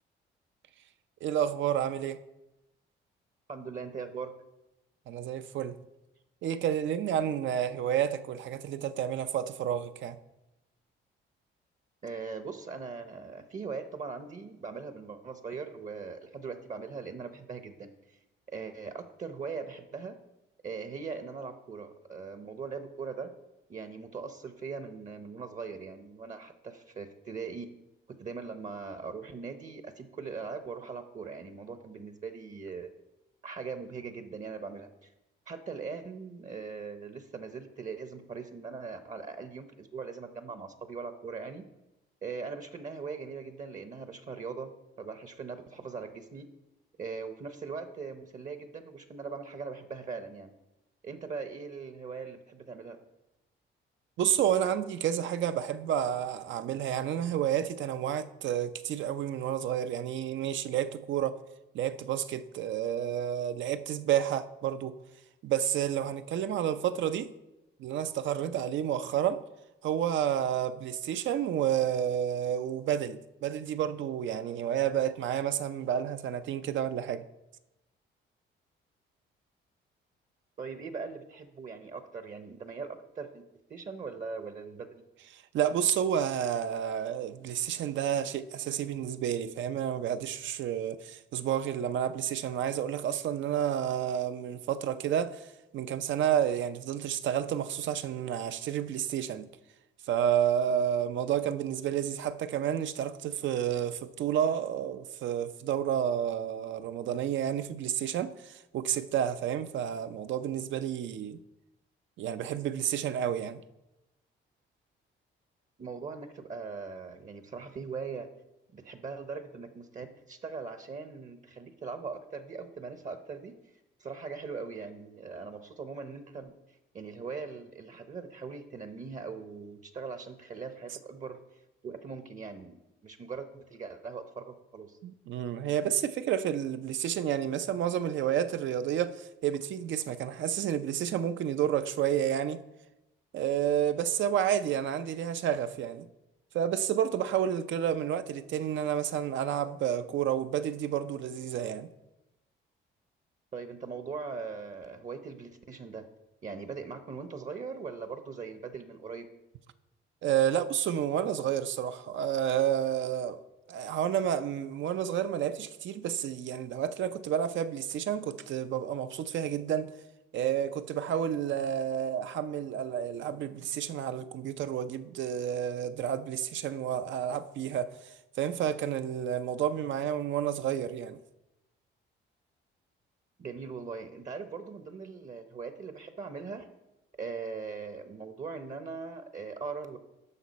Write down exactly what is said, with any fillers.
ايه الاخبار؟ عامل ايه؟ الحمد لله. انت ايه اخبارك؟ انا زي الفل. ايه، كلمني عن هواياتك والحاجات اللي انت بتعملها في وقت فراغك يعني. آه بص، انا في هوايات طبعا عندي بعملها من وانا صغير ولحد دلوقتي بعملها لان انا بحبها جدا. آه اكتر هوايه بحبها آه هي ان انا العب كوره. آه موضوع لعب الكوره ده يعني متاصل فيا من من وانا صغير، يعني من وانا حتى في في ابتدائي. كنت دايما لما اروح النادي اسيب كل الالعاب واروح العب كوره، يعني الموضوع كان بالنسبه لي آه، حاجه مبهجه جدا يعني انا بعملها حتى الآن. آه لسه ما زلت لازم حريص إن أنا على الأقل يوم في الأسبوع لازم أتجمع مع أصحابي وألعب كورة يعني. آه أنا بشوف إنها هواية جميلة جدا لأنها بشوفها رياضة، فبشوف إنها بتحافظ على جسمي. آه وفي نفس الوقت آه، مسلية جدا، وبشوف إن أنا بعمل حاجة أنا بحبها فعلا يعني. أنت بقى إيه الهواية اللي بتحب تعملها؟ بص، هو انا عندي كذا حاجه بحب اعملها. يعني انا هواياتي تنوعت كتير قوي من وانا صغير. يعني ماشي، لعبت كوره، لعبت باسكت، آه، لعبت سباحه برضو. بس لو هنتكلم على الفتره دي، اللي انا استقريت عليه مؤخرا هو بلاي ستيشن و... وبادل بادل دي برضو. يعني هوايه بقت معايا مثلا بقالها سنتين كده ولا حاجه. طيب إيه بقى اللي بتحبه يعني أكتر؟ يعني أنت ميال أكتر للبلاي ستيشن ولا ولا البدل؟ لا، بص، هو بلاي ستيشن ده شيء اساسي بالنسبه لي، فاهم؟ انا ما بيعديش اسبوع غير لما العب بلاي ستيشن. انا عايز اقول لك اصلا ان انا من فتره كده، من كام سنه يعني، فضلت اشتغلت مخصوص عشان اشتري بلاي ستيشن. فالموضوع كان بالنسبه لي لذيذ. حتى كمان اشتركت في في بطوله، في في دوره رمضانيه يعني في بلاي ستيشن، وكسبتها، فاهم؟ فالموضوع بالنسبه لي يعني بحب بلاي ستيشن قوي يعني. موضوع انك تبقى يعني بصراحة في هواية بتحبها لدرجة انك مستعد تشتغل عشان تخليك تلعبها اكتر دي او تمارسها اكتر دي، بصراحة حاجة حلوة قوي يعني. انا مبسوط عموما ان انت يعني الهواية اللي حاببها بتحاول تنميها او تشتغل عشان تخليها في حياتك اكبر وقت ممكن، يعني مش مجرد بتلجأ لها وقت فراغك وخلاص. مم. هي بس الفكرة في البلاي ستيشن، يعني مثلا معظم الهوايات الرياضية هي بتفيد جسمك. أنا حاسس إن البلاي ستيشن ممكن يضرك شوية يعني. أه بس هو عادي، أنا عندي ليها شغف يعني. فبس برضه بحاول كده من وقت للتاني إن أنا مثلا ألعب كورة، والبادل دي برضه لذيذة يعني. طيب انت موضوع آه، هواية البلاي ستيشن ده يعني بادئ معاك من وانت صغير ولا برضه زي البادل من قريب؟ أه لا، بص، من وانا صغير الصراحة. أه هو انا ما من وانا صغير ما لعبتش كتير، بس يعني الاوقات اللي انا كنت بلعب فيها بلاي ستيشن كنت ببقى مبسوط فيها جدا. أه كنت بحاول آه، احمل ال- العاب البلاي ستيشن على الكمبيوتر، واجيب آه، دراعات بلاي ستيشن والعب بيها، فاهم؟ فكان الموضوع بي معايا من وانا صغير يعني. جميل والله. انت عارف برضو من ضمن ال- الهوايات اللي بحب اعملها آه، موضوع ان انا آه، اقرا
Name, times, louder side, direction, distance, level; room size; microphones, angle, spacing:
voice 1, 1.2-2.2 5.1-5.8 6.4-10.2 54.2-61.4 61.7-65.0 65.4-67.3 67.8-69.4 69.8-77.2 85.3-99.5 100.0-111.4 112.2-113.6 135.0-142.6 143.3-146.1 146.5-151.9 160.2-163.4 163.7-169.9 170.3-181.2, right 10 dB, 70° right, 0.5 m, -30 dB
voice 2, 3.5-4.3 12.0-18.2 18.5-20.1 20.6-23.3 23.7-27.7 28.2-32.9 33.4-35.1 35.5-41.6 42.2-44.7 45.0-46.5 47.0-50.5 51.0-53.0 80.6-82.9 83.2-83.4 83.7-85.0 115.8-118.3 118.7-123.5 124.0-126.5 126.9-135.0 153.5-156.1 156.4-159.3 183.4-186.7 187.2-190.0, right 5 dB, 40° right, 0.8 m, -40 dB
11.0 x 5.9 x 4.1 m
cardioid pair, 90°, 20 cm